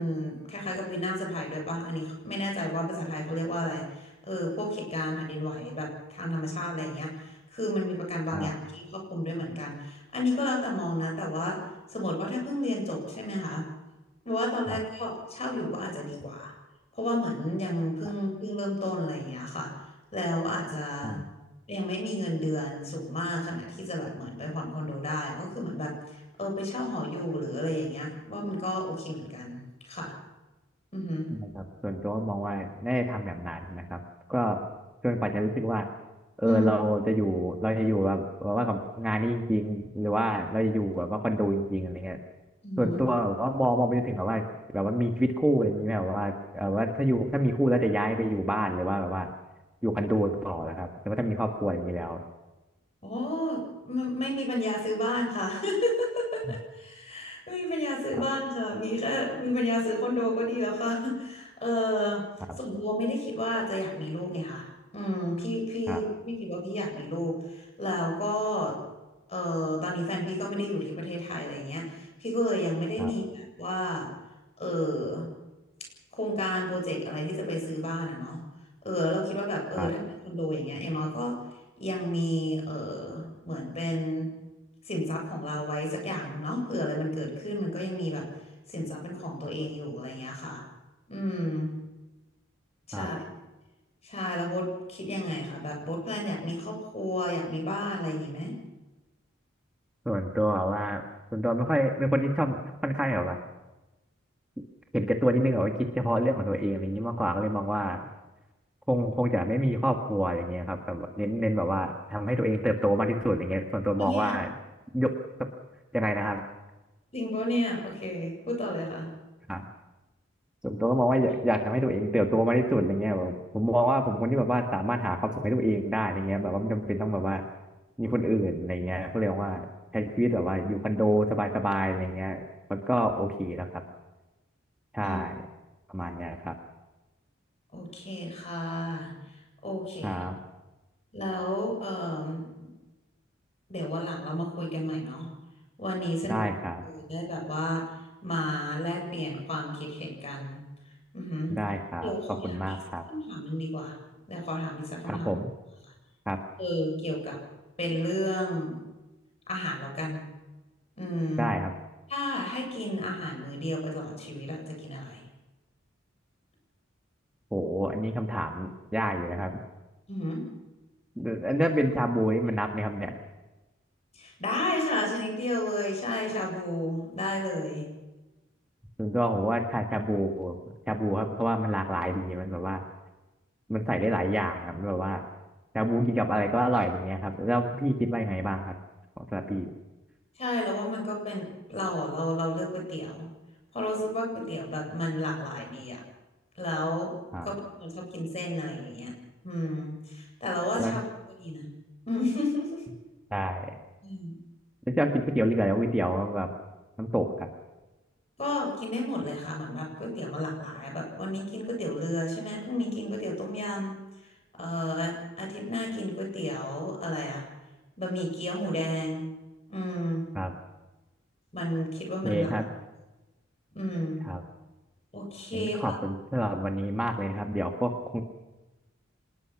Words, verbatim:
คล้ายๆกับวินาศภัยด้วยป่ะอันนี้ไม่แน่ใจว่าภาษาไทยเขาเรียกว่าอะไรเออพวกเหตุการณ์แผ่นดินไหวแบบทางธรรมชาติอะไรเงี้ยคือมันมีประกันบางอย่างที่ครอบคลุมด้วยเหมือนกันอันนี้ก็แล้วแต่มองนะแต่ว่าสมมติว่าถ้าเพิ่งเรียนจบใช่ไหมคะเพราะว่าตอนแรกก็เช่าอยู่ก็อาจจะดีกว่าเพราะว่าเหมือนยังเพิ่งเพิ่งเริ่มต้นอะไรอย่างเงี้ยค่ะแล้วอาจจะยังไม่มีเงินเดือนสูงมากขนาดที่จะแบบเหมือนไปผ่อนคอนโดได้ก็คือเหมือนแบบเออไปเช่าหออยู่หรืออะไรอย่างเงี้ยว่ามันก็โอเคเหมือนกันค่ะอือฮึนะครับส่วนตัวมองว่าน่าจะทำแบบนั้นนะครับ ก็จนกว่าจะรู้สึกว่า เออเราจะอยู่เราจะอยู่แบบว่ากับงานนี้จริงๆหรือว่าเราจะอยู่แบบว่าคอนโดจริงๆอะไรเงี้ยส่วนตัวแบบว่ามองมองไปถึงแบบว่าแบบว่ามีชีวิตคู่อะไรอย่างนี้ไหมแบบว่าเออว่าถ้าอยู่ถ้ามีคู่แล้วจะย้ายไปอยู่บ้านหรือว่าแบบว่าอยู่คอนโดต่อนะครับแต่ว่าถ้ามีครอบครัวอย่างนี้แล้วโอ้ไม่ไม่มีปัญญาซื้อบ้านค่ะ ไม่มีปัญญาซื้อบ้านค่ะมีแค่มีปัญญาซื้อคอนโดก็ดีแล้วค่ะเออส่วนตัวไม่ได้คิดว่าจะอยากมีลูกไงค่ะอืมพี่พี่ครับพี่คิดว่าพี่อยากมีลูกแล้วก็เออตอนนี้แฟนพี่ก็ไม่ได้อยู่ที่ประเทศไทยอะไรเงี้ยพี่ก็เลยยังไม่ได้มีครับแบบว่าเออโครงการโปรเจกต์อะไรที่จะไปซื้อบ้านอะเนาะเออเราคิดว่าแบบเออถ้าเป็นครับคอนโดอย่างเงี้ยอย่างน้อยก็ยังมีเออเหมือนเป็นสินทรัพย์ของเราไว้สักอย่างเนาะเผื่ออะไรมันเกิดขึ้นมันก็ยังมีแบบสินทรัพย์เป็นของตัวเองอยู่อะไรเงี้ยค่ะอืมครัใช่ บใช่แล้วโบทคิดยังไงคะแบบโบทแพลนอยากมีครอบครัวอยากมีบ้านอะไรอย่างงี้ไหมส่วนตัวแบบว่าส่วนตัวไม่ค่อยเป็นคนที่ชอบค่อนข้างแบบว่า เห็นแก่ตัวนิดนึงเอาไว้คิดเฉพาะเรื่องของตัวเองอะไรอย่างนี้มากกว่าก็เลยมองว่าคงคงจะไม่มีครอบครัวอย่างเงี้ยครับแบบเน้นเน้นแบบว่าทำให้ตัวเองเติบโตมากที่สุดอย่างเงี้ยส่วนตัวมองเนี่ยว่ายกยังไงนะครับจริงปะเนี่ยโอเคพูดต่อเลยค่ะครับส่วนตัวก็มองว่าอยากอยากทำให้ตัวเองเติบโตมากที่สุดอย่างเงี้ยแบบผมมองว่าผมคนที่แบบว่าสามารถหาความสุขให้ตัวเองได้อย่างเงี้ยแบบว่าไม่จำเป็นต้องแบบว่ามีคนอื่นอะไรเงี้ยก็เลยมองว่าใช้ชีวิตแบบว่าอยู่คอนโดสบายๆอะไรเงี้ยมันก็โอเคแล้วครับใช่อืมประมาณเนี้ยครับโอเคค่ะโอเคครับแล้วเอ่อเดี๋ยววันหลังเรามาคุยกันใหม่เนาะวันนี้สนุได้กครับคือได้แบบว่ามาแลกเปลี่ยนความคิดเห็นกันอือฮึได้ครับเดี๋ยวขอขอบคุณถามอีกสักมากครับคำถามหนึ่งดีกว่าเดี๋ยวขอถามอีกสักคำถาม ครับผมครับเออเกี่ยวกับเป็นเรื่องอาหารแล้วกันอืมได้ครับถ้าให้กินอาหารมื้อเดียวไปตลอดชีวิตอะจะกินอะไรโหอันนี้คำถามยากอยู่นะครับอือหืออันนี้เป็นชาบูนี่มันนับไหมครับเนี่ยได้ค่ะชนิดเดียวเลยใช่ชาบูได้เลยส่วนตัวผมว่าชาชาบูชาบูครับเพราะว่ามันหลากหลายดีมันแบบว่ามันใส่ได้หลายอย่างครับมันแบบว่าชาบูกินกับอะไรก็อร่อยอย่างเงี้ยครับแล้วพี่คิดว่ายังไงบ้างครับของสำหรับพี่ใช่แล้วว่ามันก็เป็นเราอะเราเราเลือกก๋วยเตี๋ยวเพราะเรารู้สึกว่าก๋วยเตี๋ยวแบบมันหลากหลายดีอะแล้วก็เป็นครับคนชอบกินเส้นอะไรอย่างเงี้ยอืมแต่เราว่าแล้วชาบูก็ดีนะอืม ใช่ อืม แล้วชอบกินก๋วยเตี๋ยวเรือหรือก๋วยเตี๋ยวแบบน้ำตกครับก็กินได้หมดเลยค่ะเหมือนแบบก๋วยเตี๋ยวมันหลากหลายแบบวันนี้กินก๋วยเตี๋ยวเรือใช่ไหมพรุ่งนี้กินก๋วยเตี๋ยวต้มยำเอ่ออาทิตย์หน้ากินก๋วยเตี๋ยวอะไรอะบะหมี่เกี๊ยวหมูแดงอืมครับมันคิดว่ามันหลากเลยครับอืมครับโอเคงั้นขอบคุณค่ะสำหรับวันนี้มากเลยนะครับเดี๋ยวพวก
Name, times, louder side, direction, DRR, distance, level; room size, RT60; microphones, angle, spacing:
voice 1, 0.0-11.6 11.9-13.6 14.2-16.5 16.9-19.7 20.1-21.2 21.7-30.1 30.9-31.3 36.4-36.7 42.6-43.0 53.0-62.2 62.6-64.7 64.9-68.7 69.3-74.1 74.6-75.3 76.1-78.4 78.8-81.4 81.8-84.3 84.9-88.2 88.7-90.6 91.1-91.8 92.9-93.3 94.0-98.5 114.0-114.3 117.1-119.1 135.0-135.2 137.7-139.1 139.6-140.2 141.1-142.4 143.7-145.3 145.8-146.4 146.8-147.8 148.2-150.6 151.1-151.5 152.0-152.8 153.1-153.9 154.3-155.3 156.6-157.4 157.8-158.8 159.5-160.2 161.0-161.5 162.1-165.2 170.1-170.4 174.2-177.9 190.4-193.3 193.7-196.0 196.6-197.1 197.4-199.1 199.4-201.1 201.4-201.7 202.1-202.8 204.0-204.4 208.4-214.0 214.6-217.4 218.0-219.3 219.7-220.3 221.5-222.6 223.7-224.2 225.1-226.0, left 1 dB, 35° left, 2 dB, 7.8 m, -32 dB
voice 2, 31.3-34.0 34.3-34.7 35.0-35.9 36.4-42.2 42.8-44.4 44.7-49.3 49.8-52.2 56.5-56.6 65.9-66.0 73.0-73.1 79.8-79.9 92.9-93.1 100.1-101.0 101.3-102.6 102.8-103.4 104.9-108.0 108.9-114.5 114.9-115.1 115.9-116.4 119.5-119.7 120.6-127.4 128.0-129.7 129.9-132.4 132.7-133.7 134.9-135.4 135.9-136.5 140.0-140.4 146.3-146.8 151.5-152.1 152.4-153.0 155.1-155.5 156.3-156.4 161.4-161.7 167.5-169.6 171.2-173.1 179.0-180.6 180.9-182.8 183.7-185.2 185.7-188.7 189.2-189.7 197.3-197.5 200.8-201.0 203.3-203.8 204.9-206.5 207.0-207.5 220.4-220.5 222.2-222.7 224.2-224.4 225.5-228.2, equal, 5° right, 2 dB, 1.7 m, -27 dB
25.5 x 20.5 x 6.1 m, 1.1 s
head